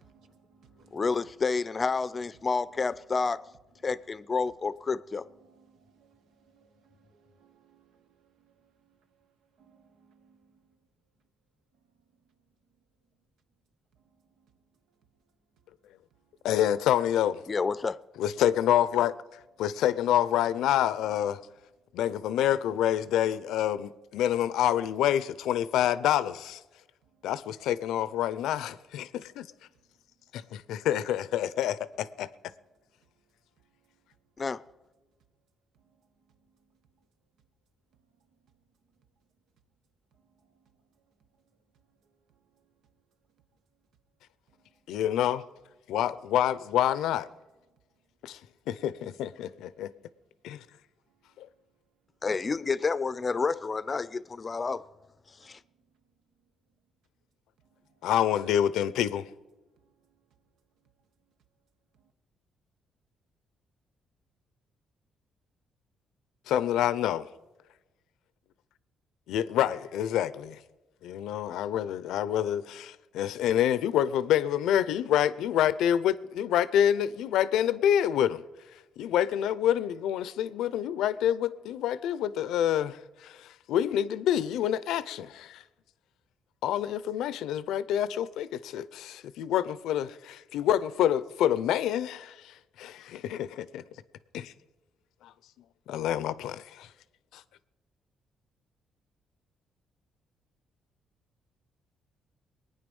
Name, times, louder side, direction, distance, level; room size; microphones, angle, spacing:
voice 1, 0.0-1.0 5.4-8.5 8.9-9.0 9.6-10.4, right 6 dB, 80° right, 1.3 m, -63 dB
voice 2, 0.9-3.4 3.8-5.3 17.5-18.0 34.4-34.6 52.2-54.9 55.4-55.6, left 4 dB, 35° left, 0.6 m, -29 dB
voice 3, 16.4-17.4 18.2-19.1 19.6-21.4 21.9-26.6 27.2-29.0 30.7-32.3 44.9-45.4 45.9-47.3 48.2-48.4 48.7-49.9 50.4-50.6 51.4-51.5 58.0-59.3 66.5-67.3 69.3-70.6 71.0-78.4 79.0-85.6 86.6-93.8 94.3-94.5 95.2-95.3 95.9-96.9 97.3-97.4, left 11 dB, 85° left, 0.6 m, -27 dB
22.0 x 9.5 x 5.4 m
cardioid pair, 90°, 0 cm